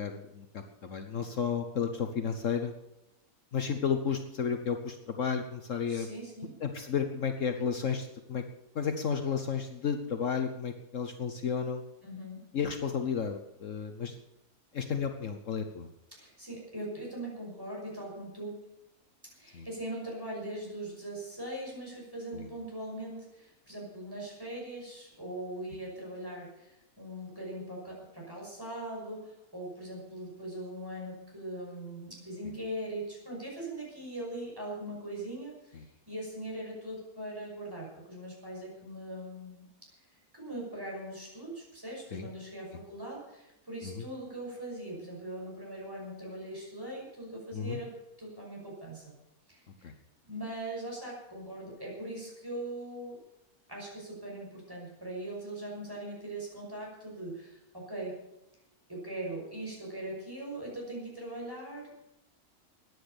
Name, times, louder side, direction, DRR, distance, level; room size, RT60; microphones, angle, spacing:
voice 1, 0.0-2.7 3.5-6.1 6.6-8.4 8.7-11.8 12.5-14.2 14.7-15.9 19.5-19.7 22.3-22.5 42.1-42.3 43.8-44.1 47.5-47.8 49.8-49.9, left 6 dB, 60° left, 6 dB, 1.3 m, -32 dB
voice 2, 5.9-6.5 12.0-12.5 16.1-18.7 19.3-39.6 40.3-49.1 49.5-49.9 50.3-53.2 53.7-58.2 58.9-62.1, right 1 dB, 15° right, -2 dB, 5.9 m, -41 dB
14.5 x 10.0 x 6.9 m, 0.89 s
omnidirectional pair, 1.5 m